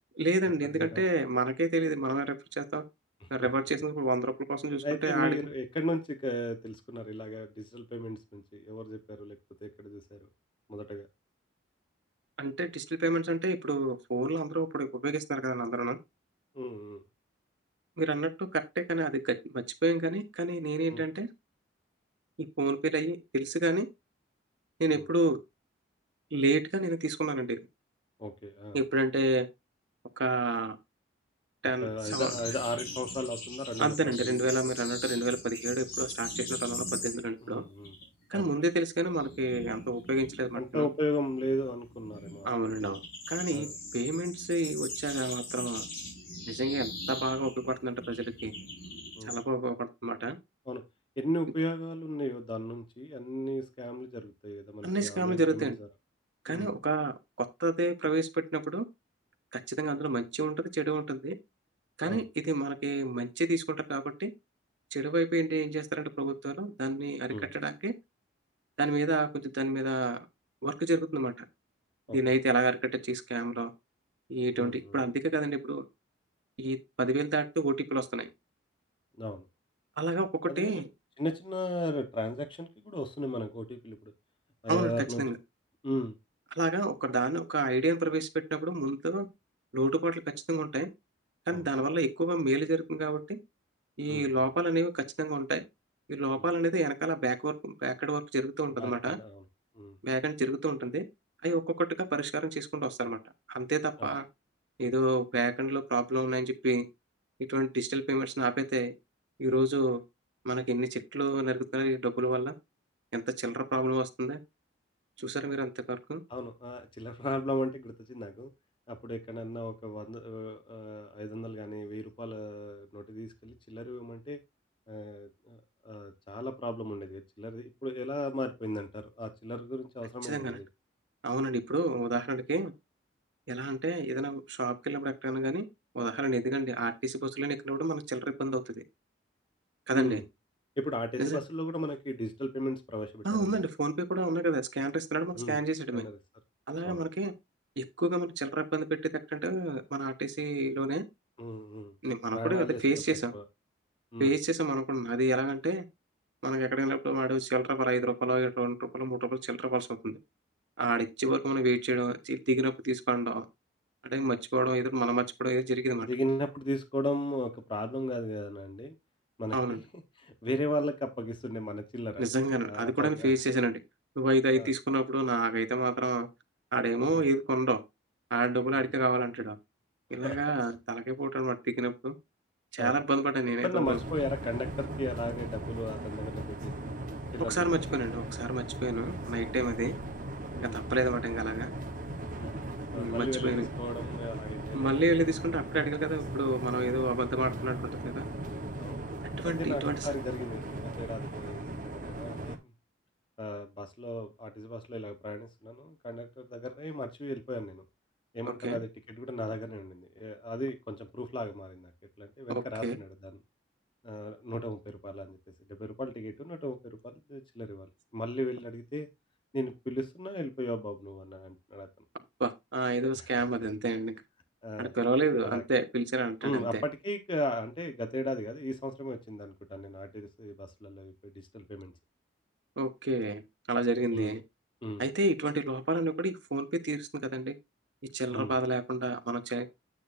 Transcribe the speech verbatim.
లేదండి. ఎందుకంటే మనకే తెలీదు. మనమే రిఫర్ చేస్తాం. రిఫర్ చేసినప్పుడు రూ. వంద కోసం చూసుకుంటే అయితే ఆడికి మీరు ఎక్కడి నుంచి క తెలుసుకున్నారు ఇలాగ డిజిటల్ పేమెంట్స్ నుంచి? ఎవరు జెప్పారు? లేకపోతే ఎక్కడ జూసారు మొదటగా? అంటే డిజిటల్ పేమెంట్స్ అంటే ఇప్పుడు ఫోన్‌లో అందరూ ఇప్పుడు ఉపయోగిస్తున్నారు కదండీ అందరూను. హ్మ్. హ్మ్. మీరన్నట్టు కరెక్టే కానీ అది గ మర్చిపోయాం కానీ, కానీ హ్మ్. నేనేంటంటే ఈ ఫోన్‌పే‌లయ్యి తెలుసు గానీ హ్మ్. నేనెప్పుడూ లేట్‌గా నేను తీసుకున్నానండి. ఓకే. ఆ! ఎప్పుడంటే ఒక ఒక పది, ఐదా సెవెన్ ఐదు, ఆరు సంవత్సరాలవుతుందా? అంతేనండి. రెండు వేల పద్దెనిమిది మీరన్నట్టు రెండు వేల పదిహేడు ఎప్పుడో స్టార్ట్ చేసినట్టున్నాను. పద్దెనిమిదిలో ఎప్పుడో. హ్మ్. హ్మ్. కానీ ఓకే. ముందే తెలుసు కానీ మనకి అంత ఉపయోగించలేదు మాట అంత నేను. ఉపయోగం లేదు అనుకున్నారేమో ఆ అవునండి. సమయంలో. అవును. కానీ ఆ! పేమెంట్స్ వచ్చాక మాత్రం నిజంగా ఎంత బాగా ఉపయోగపడుతుందంటే ప్రజలకి హ్మ్. చాలా బాగా ఉపయోగపడుతుందన్నమాట. అవును. ఎన్ని ఉపయోగాలున్నాయో దాని నుంచి అన్ని స్కామ్‌లు జరుగుతాయి గదా! అన్ని మనకి స్కామ్‌లు ఆన్‌లైన్ పేమెంట్స్ జరుగుతాయండి. ద్వారా. కానీ హ్మ్. ఒక కొత్తది ప్రవేశపెట్టినప్పుడు ఖచ్చితంగా అందులో మంచి ఉంటది, చెడు ఉంటుంది. కానీ అవును. ఇది మనకి మంచే తీసుకుంటారు కాబట్టి, చెడు వైపు ఏంటి ఏం చేస్తారంటే ప్రభుత్వాలు దాన్ని హ్మ్. అరికట్టడానికి దాని మీద కొంచెం దాని మీద వర్క్ జరుగుతుందన్నమాట. ఓకే. దీన్నైతే ఎలాగ అరికట్టొచ్చు ఈ స్కామ్‌లో హ్మ్. ఎటువంటి ఇప్పుడు హ్మ్. అందుకే కదండీ ఇప్పుడు ఈ పది వేలు దాటితే ఓటీపీలొస్తున్నాయి. అవును. అలాగా ఒక్కొక్కటి అదే చిన్న చిన్న ట్రాన్సాక్షన్‌కి కూడా వస్తున్నాయి మనకు ఓటీపీలిప్పుడు. అవునండి. ఐదు, ఆరు నుంచి. ఖచ్చితంగా. హ్మ్. అలాగా ఒక దాన్ని ఒక ఐడియాని ప్రవేశపెట్టినప్పుడు ముందు లోటుపాట్లు ఖచ్చితంగా ఉంటాయి. కానీ అవును. దానివల్ల ఎక్కువగా మేలు జరుగుతుంది కాబట్టి, ఈ హ్మ్. లోపాలనేవి ఖచ్చితంగా ఉంటాయి. ఈ హ్మ్. లోపాలనేది ఎనకాల బ్యాక్ వర్క్ బ్యాక్‌వర్డ్ వర్క్ జరుగుతూ ఉంటదన్నమాట. బ్యాక్ ఎండ్ అవును. హ్మ్. బ్యాక్ ఎండ్ జరుగుతూ ఉంటుంది. అయి ఒక్కొక్కటిగా పరిష్కారం చేసుకుంటూ వస్తారన్నమాట. అంతే తప్ప అవును. ఏదో బ్యాక్ ఎండ్‌లో ప్రాబ్లమ్ ఉన్నాయని చెప్పి, ఇటువంటి డిజిటల్ పేమెంట్స్‌ని ఆపేతే ఈరోజు మనకి ఎన్ని చెట్లు నరుగుతున్నాయి ఈ డబ్బుల వల్ల. ఎంత చిల్లర ప్రాబ్లమ్ వస్తుంది. చూసారా మీరు అంతవరకు? అవును. ఆ! చిల్లర ప్రాబ్లమ్ అంటే గుర్తొచ్చింది నాకు. అప్పుడు ఎక్కడన్నా ఒక వంద ఆహ్, ఆహ్, ఐదు వందలు గాని, రూ. వెయ్యి నోటు తీసుకెళ్ళి చిల్లర ఇవ్వమంటే ఆహ్, ఆహ్, చాలా ప్రాబ్లమ్ ఉండేది. చిల్లరది ఇప్పుడు ఎలా మారిపోయిందంటారు? ఆ చిల్లర గురించి అవసరమే గూడా ఖచ్చితంగానండి. లేదు. అవునండి. ఇప్పుడు ఉదాహరణకి ఎలా అంటే ఏదైనా షాప్‌కెళ్ళినప్పుడు ఎక్కడైనా గాని ఉదాహరణ ఎందుకండి ఆర్‌టీసీ బస్సులోనే ఎక్కినప్పుడు మనకు చిల్లర ఇబ్బందవుతది. కదండీ! హ్మ్. ఇప్పుడు ఆర్‌టీసీ నిజం. బస్సుల్లో గూడా మనకి డిజిటల్ పేమెంట్స్ ఆ! ప్రవేశపెట్టారు గదా! ఉందండి. ఫోన్‌పే కూడా ఉన్నాయి కదా! స్కానర్ ఇస్తున్నాడు. మనం హ్మ్. స్కాన్ చేసేయడమే. స్కానర్ ఇస్తారు. అలాగే అవును. మనకి ఎక్కువగా మనకి చిల్లర ఇబ్బంది పెట్టేది ఎక్కడంటే మన ఆర్‌టీసీలోనే హ్మ్. హ్మ్. నే మనం కూడా ప్రయాణాలు అది ఫేస్ చేసేటప్పుడు చేసాం. ఎక్కువ. హ్మ్. ఫేస్ చేసాం మనం కూడాను. అది ఎలాగంటే మనకి ఎక్కడికెళ్ళినప్పుడు వాడు చిల్లర రూ. ఐదు, రూ. రెండు, రూ. మూడు చిల్లర ఇవ్వాల్సొస్తుంది. ఆడిచ్చే వరకు మనం వెయిట్ చేయడం, చి దిగినప్పుడు తీసుకొనడం, అంటే మర్చిపోవడం, ఏదో మనం మర్చిపోవడం ఏదో జరిగేదన్నమాట. దిగినప్పుడు తీసుకోవడం ఒక ప్రాబ్లమ్ గాదు గదనండి. మనకి అవునండి. వేరే వాళ్ళకి అప్పగిస్తుండే మన చిల్లర. నిజంగానే. ఆ! అది కూడా నేను ఫేస్ చేశానండి. నువ్వు ఐదు, ఐదు ఆ! తీసుకున్నప్పుడు నాకైతే మాత్రం ఆడేమో హ్మ్. ఏది కొనడు. ఆడి డబ్బులు హ్మ్. ఆడికే కావాలంటాడు. ఇలాగా తలకాయ పోటనమాట దిగినప్పుడు. చాలా అవును. ఇబ్బంది పడ్డాను నేనైతే ఎప్పుడన్నా అందులో. మర్చిపోయారా కండక్టర్‌కి అలాగే డబ్బులు అతని దగ్గర పెట్టి చిల్లర ఒకసారి తీసుకొని? మర్చిపోయానండి. ఒకసారి మర్చిపోయాను. నైట్ టైమ్ అది. ఇంక హ్మ్. తప్పలేదన్నమాట ఇంక అలాగా. ఆ! హ్మ్. మళ్ళీ వెళ్లి మర్చిపోయాను. తీసుకోవడం అలాగే మళ్ళీ చేయలేదా? ఎళ్లి తీసుకుంటే అప్పుడే అడిగారు కదా! ఇప్పుడు మనం ఏదో అబద్ధం ఆడుతున్నట్టు ఉంటది కదా! అవును. అయితే అటువంటి ఇటువంటి స్ నాకొకసారి జరిగింది. గతేడాది అనుకుంటా. అంటే ఆహ్, బస్‌లో ఆర్‌టీసీ బస్‌లో ఇలాగ ప్రయాణిస్తున్నాను. కండక్టర్ దగ్గరనే మర్చి వెళ్ళిపోయాను నేను. ఓకే. ఏమంటారు అది టికెట్ గూడా నా దగ్గరనే ఉండింది. ఎ అది కొంచెం ప్రూఫ్‌లాగా మారింది నాకు. ఎట్లంటే వెనక ఓకే. రాసున్నాడు దాన్ని ఆహ్, రూ. నూట ముప్పై అని జెప్పేసి. రూ. డెబ్బై టికెట్ రూ. నూట ముప్పై చిల్లరివ్వాలి. మళ్ళీ వెళ్లి అడిగితే, "నేను పిలుస్తున్నా ఎళ్ళిపోయావు బాబు నువ్వు" అని అంటున్నాడతను. అబ్బా! ఆ! ఏదో స్కామ్ అది అంతే అండి. ఆ! ఆడు పిలవలేదు అలాగే. అంతే. పిలిచాను హ్మ్. అంటాడంతే. అప్పటికి ఇక అంటే గతేడాది గాదు. ఈ సంవత్సరమే వచ్చిందనుకుంటాను నేను ఆర్‌టీసీ బస్సులలో ఇప్పుడు డిజిటల్ పేమెంట్స్. ఓకే. అలా జరిగింది. హ్మ్. హ్మ్. అయితే ఇటువంటి లోపాలన్నీ కూడా ఈ ఫోన్‌పే తీరుస్తుంది కదండీ! ఈ చిల్లర హ్మ్. బాధ లేకుండా మనం చే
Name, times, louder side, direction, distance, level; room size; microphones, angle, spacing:
voice 1, 0.2-2.8 3.3-5.4 12.4-16.0 18.0-21.3 22.4-23.9 24.8-25.4 26.3-27.6 28.7-29.5 30.2-30.8 31.6-32.3 33.8-37.6 38.3-40.9 42.4-43.0 43.3-43.7 43.9-45.9 46.5-48.5 49.2-50.4 54.8-55.8 56.4-58.9 59.5-61.4 62.0-64.3 64.9-67.9 68.8-70.3 70.6-71.5 72.1-73.7 74.3-75.8 76.6-78.3 80.0-80.9 84.7-85.4 86.6-89.3 89.7-90.2 90.5-90.9 91.5-93.4 94.0-95.6 96.1-99.2 100.0-101.1 101.4-103.2 103.5-104.2 104.8-106.9 107.5-108.9 109.4-110.0 110.4-112.5 113.1-114.4 115.2-116.2 130.2-130.6 131.2-132.7 133.5-135.7 135.9-138.8 139.9-140.2 141.2-141.4 143.2-146.1 146.7-147.3 147.8-151.1 152.0-153.3 154.2-155.8 156.4-160.2 160.8-163.4 164.0-166.1 169.5-169.8 172.2-173.8 174.1-176.3 176.7-177.8 178.3-179.6 180.1-182.2 182.7-184.0 187.5-190.0 190.6-191.7 192.9-193.7 194.7-198.2 199.4-200.0 208.4-208.8 212.5-213.0 222.4-224.1 224.8-226.8 232.8-233.4 233.7-234.4 235.0-237.6 238.1-239.7, right 2 dB, 75° right, 1.1 m, -30 dB
voice 2, 0.7-1.0 4.8-9.4 9.6-10.2 10.7-11.1 16.5-17.0 20.9-21.0 24.9-25.1 28.2-28.8 31.8-33.9 34.2-34.4 37.4-37.9 38.3-38.4 40.6-42.5 43.5-43.7 46.7-46.8 49.2-49.4 50.7-50.8 51.2-55.9 56.5-56.7 62.0-62.2 67.3-67.5 72.1-72.2 74.5-75.0 79.2-79.5 80.5-80.8 81.2-84.1 84.6-85.2 85.8-86.1 91.5-91.6 94.1-94.3 96.4-96.5 98.8-99.4 99.8-100.0 104.0-104.1 116.3-118.5 118.9-124.4 124.9-125.6 125.8-130.6 139.9-140.2 140.8-143.2 145.3-145.6 145.9-146.2 146.8-147.0 151.4-151.9 152.3-152.8 153.3-153.4 154.1-154.3 166.1-168.9 169.4-169.8 170.2-172.2 172.6-173.3 174.5-174.7 177.1-177.2 178.7-178.9 180.2-180.4 182.8-183.0 183.6-186.9 187.3-187.6 187.9-188.0 190.6-190.8 192.4-192.6 192.9-195.0 198.8-199.0 199.4-202.6 203.4-207.8 208.3-211.9 212.2-213.3 214.0-215.4 215.7-217.9 218.1-219.1 219.5-221.9 223.1-223.3 224.6-224.9 225.4-225.6 226.4-231.9 234.1-234.3 234.8-235.0 238.3-238.5, left 1 dB, 25° left, 1.0 m, -36 dB
sound 1, 32.0-37.4 37.7-38.0 38.4-49.4, left 2 dB, 50° left, 4.7 m, -41 dB
sound 2, 183.8-202.6, right 1 dB, 45° right, 1.1 m, -38 dB
9.0 x 8.7 x 2.6 m
head